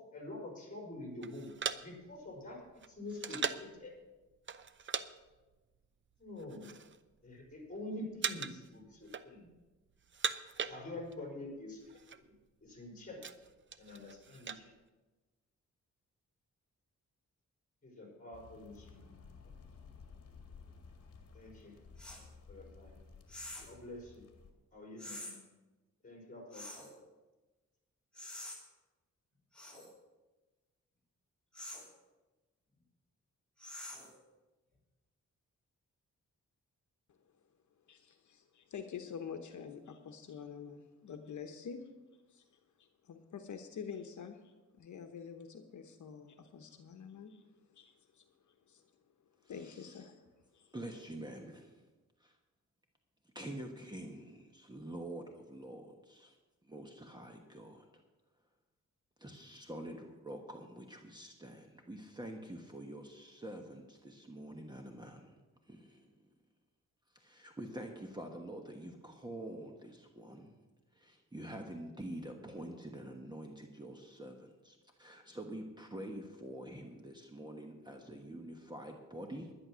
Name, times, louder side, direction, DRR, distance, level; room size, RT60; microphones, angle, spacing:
voice 1, 0.0-1.5 1.8-2.6 2.9-3.9 6.2-6.7 7.2-9.5 10.6-11.8 12.6-13.2 13.8-14.7 17.8-19.1 21.3-21.7 22.5-22.9 23.6-24.2 24.7-25.4 26.0-26.7, left 2 dB, 25° left, -1 dB, 4.7 m, -46 dB
sound 1, 1.2-3.8 4.5-5.1 5.3-5.5 6.2-7.0 7.3-7.8 8.2-8.7 9.0-9.6 10.0-11.3 11.5-11.6 11.8-12.2 12.7-14.6, right 6 dB, 40° right, 0.6 m, -40 dB
sound 2, 18.3-24.5, left 5 dB, 55° left, 1.8 m, -55 dB
sound 3, 22.0-22.2 23.3-23.8 25.0-25.4 26.5-26.9 28.1-28.6 29.5-29.9 31.5-31.9 33.6-34.2, left 1 dB, 5° left, 3.0 m, -46 dB
voice 2, 37.9-41.8 42.3-48.9 49.4-50.3 50.5-50.7, left 7 dB, 75° left, 6 dB, 1.0 m, -47 dB
voice 3, 50.7-51.8 52.2-52.4 53.3-56.3 56.6-57.8 59.2-65.4 65.7-66.1 67.1-70.5 70.9-79.5, right 1 dB, 15° right, 2 dB, 1.2 m, -46 dB
11.0 x 11.0 x 6.2 m, 1.2 s
wide cardioid pair, 120°, 30 cm